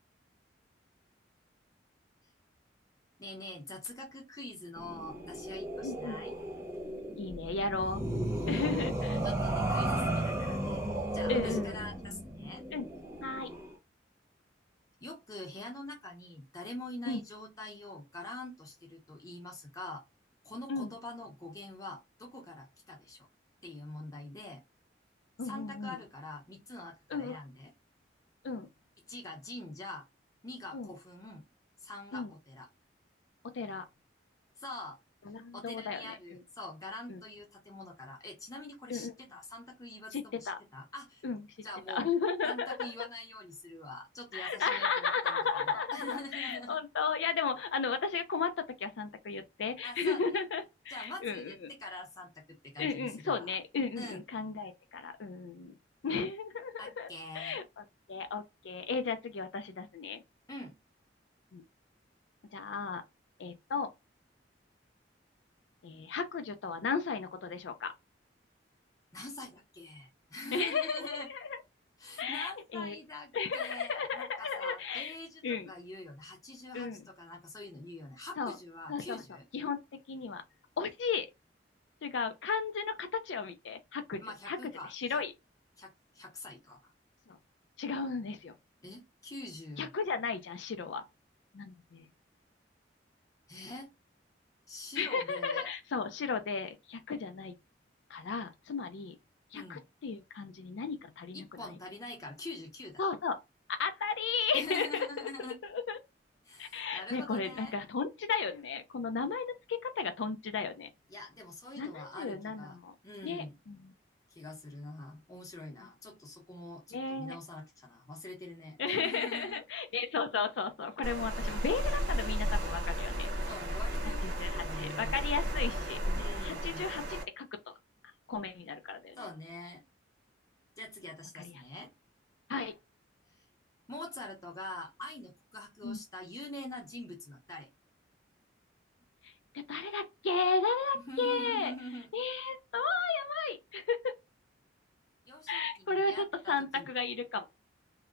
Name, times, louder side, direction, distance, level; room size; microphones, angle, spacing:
voice 1, 3.2-6.3 8.4-8.8 9.2-10.9 11.1-12.6 15.0-20.0 20.4-23.2 23.6-24.6 25.4-27.7 29.1-30.0 30.4-31.4 31.8-32.7 34.6-35.0 35.5-41.2 41.6-42.1 42.4-46.8 49.8-50.2 50.9-53.5 54.0-54.2 56.8-57.6 60.5-60.7 69.1-71.3 72.0-79.4 84.2-85.2 85.8-86.9 88.8-89.9 93.5-93.9 94.7-95.7 99.5-99.8 101.3-103.0 104.5-105.6 106.5-107.8 111.1-112.8 113.0-113.6 114.3-119.6 123.4-125.2 126.2-126.9 129.2-129.8 130.8-131.9 133.9-137.7 140.9-142.1 145.2-146.9, left 2 dB, 20° left, 0.8 m, -45 dB
sound 1, 4.8-13.7, right 1 dB, 15° right, 0.8 m, -34 dB
voice 2, 5.8-6.2 7.1-8.0 8.5-9.2 9.6-9.7 11.3-11.8 12.7-12.9 13.2-13.5 17.1-17.2 20.7-20.9 25.4-26.0 27.1-27.4 28.4-28.7 30.7-30.9 32.1-32.3 33.5-33.8 35.2-36.4 37.1-37.2 38.9-39.1 40.1-40.6 41.2-41.4 41.9-42.9 44.3-51.7 52.8-55.8 56.0-60.2 61.5-61.6 62.5-63.0 63.4-63.9 65.8-67.9 70.5-71.6 72.2-73.0 73.3-75.2 75.4-75.7 76.7-77.0 78.4-78.6 78.9-79.2 79.5-79.8 80.1-80.4 80.8-81.3 82.0-84.6 84.9-85.3 87.3-87.4 87.8-88.5 89.8-91.0 91.5-92.1 95.0-97.5 98.1-99.2 99.5-101.6 103.0-103.4 103.8-105.5 105.7-106.0 106.6-110.9 111.8-112.9 113.2-113.9 116.9-117.4 118.8-123.3 124.2-127.7 128.3-129.3 131.4-131.6 132.5-132.7 135.8-136.0 139.2-141.7 142.1-144.2 145.5-147.5, left 5 dB, 90° left, 0.4 m, -34 dB
Water, 121.0-127.2, equal, 65° right, 0.9 m, -33 dB
2.8 x 2.1 x 2.4 m
head